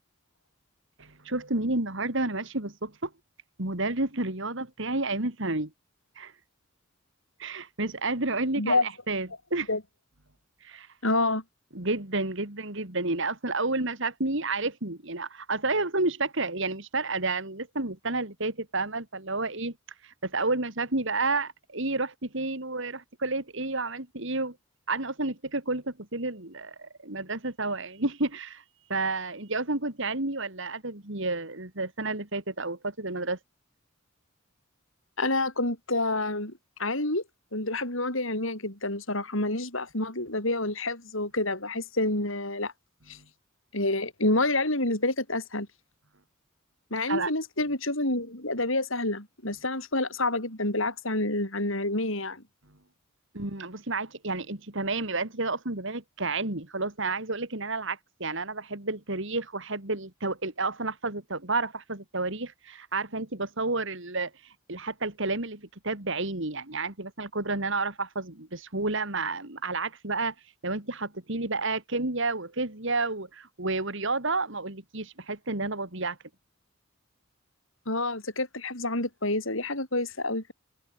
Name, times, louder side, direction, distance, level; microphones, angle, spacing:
voice 1, 1.0-3.1 3.6-5.7 6.2-6.3 7.4-9.7 10.6-10.9 11.7-19.7 20.0-24.6 24.9-28.6 28.9-33.4 47.1-47.3 53.3-70.3 70.6-76.2, right 3 dB, 60° right, 3.0 m, -30 dB
voice 2, 8.6-8.9 9.7-9.8 11.0-11.4 35.2-37.2 37.5-42.7 43.1-43.2 43.7-45.7 46.9-52.4 77.9-80.5, left 2 dB, 65° left, 7.9 m, -28 dB
head